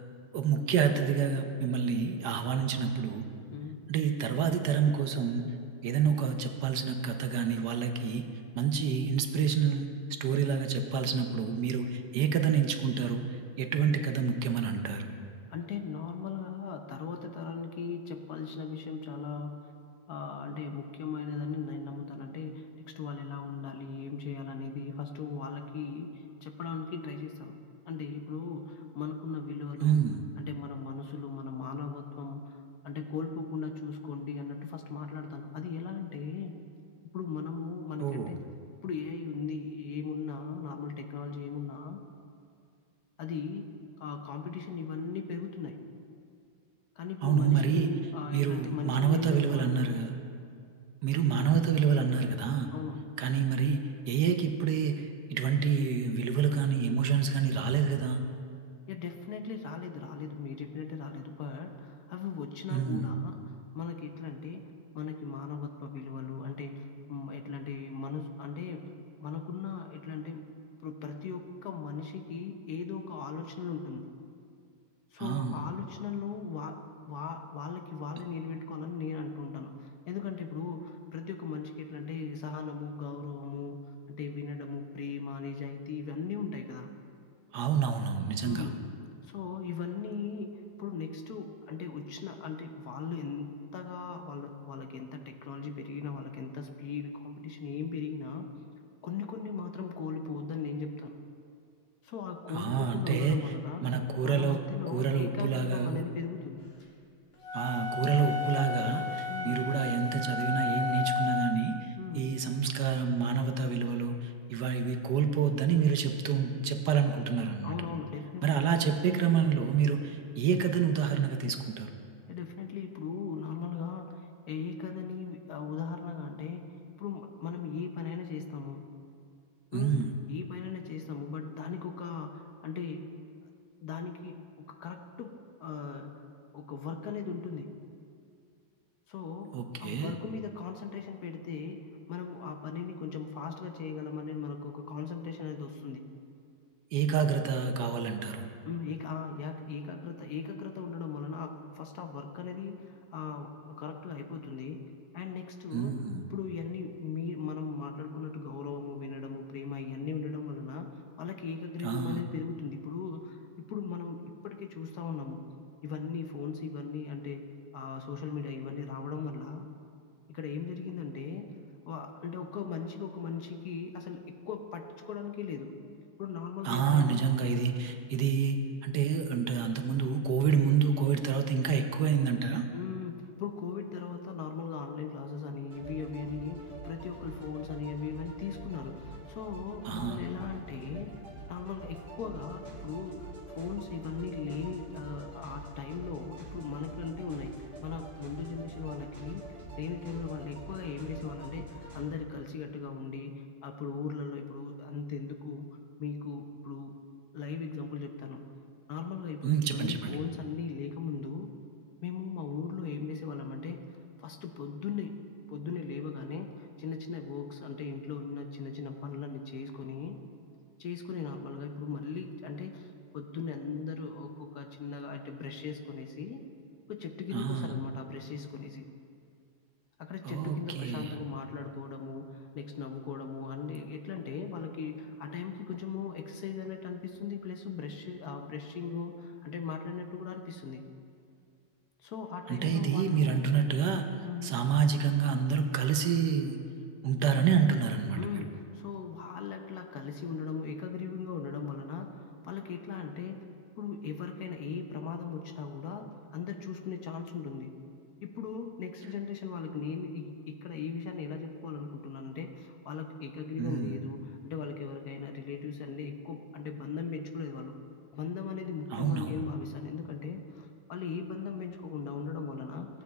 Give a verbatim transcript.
ఒక ముఖ్య అతిథిగా మిమ్మల్ని ఆహ్వానించినప్పుడు, హ్మ్. అంటే ఈ తర్వాతి తరం కోసం ఏదైనా ఒక చెప్పాల్సిన కథ గాని, వాళ్ళకి మంచి ఇన్‌స్పిరేషనల్ స్టోరీలాగా చెప్పాల్సినప్పుడు మీరు ఏ కథను ఎంచుకుంటారు? ఎటువంటి కథ ముఖ్యమని అంటారు? అంటే నార్మల్‌గా తరువాతి తరానికి చెప్పాల్సిన విషయం చాలా ఆహ్, అంటే ముఖ్యమైనదని నేను నమ్ముతాను. అంటే నెక్స్ట్ వాళ్ళెలా ఉండాలి? ఏం చేయాలనేది ఫస్టు వాళ్ళకి చెప్పడానికి ట్రై చేస్తాను. అంటే ఇప్పుడు మనకున్న విలువలు, హ్మ్. అంటే మన మనసులు, మన మానవత్వం అంటే కోల్పోకుండా చూసుకోండి అన్నట్టు ఫస్ట్ మాట్లాడతాను. అది ఎలా అంటే ఇప్పుడు మనము ఓహ్! మనకంటే ఇప్పుడు ఏఐ ఉంది. ఏమున్నా నార్మల్ టెక్నాలజీ ఏమున్నా అది ఆహ్, కాంపిటీషన్ ఇవన్నీ పెరుగుతున్నాయి. కానీ ఇప్పుడు అవును. మనిషి మరి ఆహ్, మీరు ఎట్లా అంటే మనిషి మానవతా మనిషిని ఆ! విలువలన్నారు గదా! మీరు మానవతా విలువలన్నారు గదా! అవును. కానీ మరి ఏఐకి ఇప్పుడే ఇటువంటి విలువలు కానీ, ఎమోషన్స్ కానీ రాలేదు గదా! యాహ్! డెఫినైట్‌లీ రాలేదు. రాలేదు. మీరు చెప్పినట్టే రాలేదు. బట్ అవి వచ్చినా హ్మ్. కూడా మనకెట్లంటే మనకి మానవత్వ విలువలు అంటే హ్మ్, ఎట్లంటే మనసు అంటే మనకున్న ఎట్లంటే ఇప్పుడు ప్రతి ఒక్క మనిషికి ఏదో ఒక ఆలోచనలుంటుంది. సో, ఆ! ఆ ఆలోచనలను వా వా వాళ్ళకి వాళ్ళే నిలబెట్టుకోవాలని నేను అంటుంటాను. ఎందుకంటే ఇప్పుడు ప్రతి ఒక్క మనిషికి ఎట్లంటే సహనము, గౌరవము, అంటే వినడము, ప్రేమ, నిజాయితీ ఇవన్నీ ఉంటాయి కదా! అవునవునవును. నిజంగా. హ్మ్. సో, ఇవన్నీ ఇప్పుడు నెక్స్టు అంటే వచ్చిన అంటే వాళ్ళు ఎంతగా వాళ్ళ వాళ్ళకెంత టెక్నాలజీ పెరిగినా, వాళ్ళకెంత స్పీడ్, కాంపిటీషన్ ఏం పెరిగినా కొన్ని కొన్ని మాత్రం కోల్పోవద్దని నేను జెప్తాను. సో, అవి ఆ! కోల్పోకుండా అంటే ఉండడం వలన మన వాళ్ళ కూరలో, మధ్యలో కూరలో ఉప్పులాగా ఏకాకిత్వం అనేది పెరుగుతుంది. ఆ! కూరలో ఉప్పులాగా హ్మ్. మీరు గూడా ఎంత చదివినా, ఏం నేర్చుకున్నా గానీ, హ్మ్. ఈ సంస్కారం, మానవతా విలువలు ఇవ ఇవి కోల్పోవద్దని మీరు చెప్తూ చెప్పాలనుకుంటున్నారనమాట. అవునవును. మరి డెఫినైట్‌లీ. అలా చెప్పే క్రమంలో మీరు ఏ కథను ఉదాహరణగా తీసుకుంటారు? డెఫినెట్‌లీ ఇప్పుడు నార్మల్‌గా ఏ కథని ఆహ్, ఉదాహరణగా అంటే ఇప్పుడు మ మనం ఏ పనైనా చేస్తాము. హ్మ్. హ్మ్. ఏ పనైనా చేస్తాము. బట్ దానికొక అంటే దానికి ఒక కరెక్ట్ ఆహ్, ఒక వర్క్ అనేది ఉంటుంది. సో, ఆ ఓకే. వర్క్ మీద కాన్సంట్రేషన్ పెడితే మనము ఆ పనిని కొంచెం ఫాస్ట్‌గా చేయగలమని మనకు ఒక కాన్సంట్రేషన్ అనేది వస్తుంది. ఏకాగ్రత కావాలంటారు. హ్మ్. ఏక ఆ! యాక్ ఏకాగ్రత, ఏకాగ్రత ఉండడం వలన ఫస్ట్ ఆ వర్క్ అనేది ఆహ్, కరెక్ట్‌గా అయిపోతుంది. అండ్ నెక్స్టు హ్మ్. ఇప్పుడు ఇయన్నీ మీ మనం మాట్లాడుకున్నట్టు గౌరవము, వినడము, ప్రేమ ఇయన్నీ ఉండడం వలన వాళ్ళకి ఆ! ఏకగ్రీవం అనేది పెరుగుతుంది. ఇప్పుడు, ఇప్పుడు మనం ఇప్పటికే చూస్తా ఉన్నాము. ఇవన్నీ ఫోన్స్ ఇవన్నీ అంటే ఆహ్, సోషల్ మీడియా ఇవన్నీ రావడం వల్ల ఇక్కడ ఏం జరిగిందంటే వ అంటే ఒక మనిషికి, ఒక మనిషికి అసలు ఎక్కువ పట్టించుకోవడానికే లేదు. ఇప్పుడు ఆ! నార్మల్‌గా ఎట్లంటే నిజంగా ఇది, ఇది అంటే, అంటే అంతకుముందు కోవిడ్ ముందు, కోవిడ్ తర్వాత ఇంకా ఎక్కువయిందంట. హ్మ్. ఇప్పుడు కోవిడ్ తర్వాత నార్మల్‌గా ఆన్‌లైన్ క్లాసెస్ అని, ఇవి అవి అని ప్రతి ఒక్కళ్ళు ఫోన్స్ అని అవి ఇవన్నీ తీసుకున్నారు. సో, ఆ! వాళ్ళెలా అంటే నార్మల్‌గా ఎక్కువగా ఇప్పుడు ఫోన్స్ ఇవన్నీ లేని ఆహ్, ఆ టైంలో ఇప్పుడు మనకంటే ఉన్నాయి. మన ముందు జనరేషన్ వాళ్ళకి లేని టైంలో వాళ్ళు ఎక్కువగా ఏం చేసేవాళ్ళంటే అందరూ కలిసికట్టుగా ఉండి అప్పుడు ఊర్లలో ఇప్పుడు అంతెందుకు మీకు ఇప్పుడు లైవ్ ఎగ్జాంపుల్ చెప్తాను. నార్మల్‌గా ఇప్పుడు హ్మ్. చెప్పండి. ఇవన్నీ చెప్పండి. ఫోన్స్ అన్నీ లేకముందు మేము మా ఊర్లో ఏం చేసేవాళ్ళమంటే, ఫస్ట్ పొద్దున్నే, పొద్దున్నే లేవగానే చిన్న చిన్న వర్క్స్ అంటే ఇంట్లో ఉన్న చిన్న చిన్న పనులన్నీ చేసుకొని, చేసుకొని నార్మల్‌గా ఇప్పుడు మళ్ళీ అంటే పొద్దున్నే అందరూ ఒక్కొక్క చిన్నగా అంటే బ్రష్ చేసుకొనేసి, ఒక చెట్టు ఆ! కిందకొస్తారనమాట ఆ బ్రష్ చేసుకొనేసి. అక్కడ చెట్టు కింద ఓకే. ప్రశాంతంగా మాట్లాడుకోవడము, నెక్స్ట్ నవ్వుకోవడము అన్నీ ఎట్లంటే వాళ్ళకి ఆ టైంకి కొంచెము ఎక్సర్‌సైజ్ అయినట్టు అనిపిస్తుంది. ప్లస్ బ్రష్ ఆహ్, బ్రషింగు అంటే మాట్లాడినట్టు కూడా అనిపిస్తుంది. సో, ఆ అంటే టైంలో ఇది వాళ్ళు మీరంటున్నట్టుగా హ్మ్. సామాజికంగా అందరూ కలిసి ఉంటారని అంటున్నారనమాట హ్మ్. మీరు. సో, వాళ్ళట్లా కలిసి ఉండడం, ఏకగ్రీవంగా ఉండడం వలన వాళ్ళకెట్లా అంటే, ఇప్పుడు ఎవరికైనా ఏ ప్రమాదం వచ్చినా గూడా అందరూ చూసుకునే ఛాన్స్ ఉంటుంది. ఇప్పుడు నెక్స్ట్ జనరేషన్ వాళ్ళకి నేను ఇ ఇక్కడ ఈ విషయాన్ని ఎలా చెప్పుకోవాలనుకుంటున్నానంటే, వాళ్ళకి ఏకగ్రీవం హ్మ్. లేదు. అంటే వాళ్ళకెవరికైనా రిలేటివ్స్ అన్నీ ఎక్కువ అంటే బంధం పెంచుకోలేదు వాళ్ళు. బంధం అనేది ముఖ్యమని నేను అవునవును. భావిస్తాను. ఎందుకంటే, వాళ్ళు ఏ బంధం పెంచుకోకుండా ఉండడం వలన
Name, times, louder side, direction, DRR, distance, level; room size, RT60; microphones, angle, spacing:
voice 1, 0.3-3.2 3.9-5.4 5.8-8.2 8.6-9.9 10.2-15.1 29.8-30.2 38.0-38.3 47.2-47.9 48.3-50.1 51.0-52.7 53.2-58.2 62.7-63.1 75.2-75.6 87.5-88.7 102.5-103.4 103.8-106.0 107.5-117.7 118.4-121.9 129.7-130.1 139.5-140.1 146.9-148.4 155.7-156.2 161.8-162.2 176.6-182.7 189.8-190.2 209.4-210.2 227.3-227.7 230.2-231.2 242.5-244.0 244.4-246.6 247.0-248.4 263.6-264.0 268.9-269.4, right 7 dB, 75° right, 6 dB, 1.2 m, -28 dB
voice 2, 15.5-19.6 20.1-27.6 27.9-30.0 30.4-36.5 37.1-38.5 38.8-42.0 43.2-43.7 44.0-45.8 47.0-49.8 52.7-53.1 58.9-63.4 63.7-68.9 69.2-70.4 70.8-74.0 75.1-76.8 77.1-83.8 84.1-86.9 88.4-88.8 89.2-98.5 99.0-101.2 102.0-103.8 104.2-106.7 109.3-109.6 112.0-112.4 117.6-118.9 122.3-126.6 127.0-128.8 129.7-130.0 130.3-133.1 133.8-134.4 134.7-136.2 136.5-137.8 139.1-146.0 148.7-165.4 165.8-169.7 170.3-171.5 171.9-175.7 176.2-177.3 182.7-191.1 191.5-199.5 199.8-205.7 206.0-206.9 207.3-208.4 208.9-211.5 212.0-213.9 214.2-215.2 215.5-220.2 220.8-222.9 223.1-226.4 226.9-228.9 230.0-240.8 242.0-243.3 244.2-244.5 248.2-253.4 253.8-257.7 258.2-267.8 268.1-272.9, left 6 dB, 70° left, 5 dB, 1.1 m, -38 dB
sound 1, 107.4-111.7, left 5 dB, 40° left, 1.1 m, -33 dB
sound 2, 185.7-202.1, right 2 dB, 45° right, 2.2 m, -46 dB
16.0 x 8.2 x 2.3 m, 2.4 s
omnidirectional pair, 1.8 m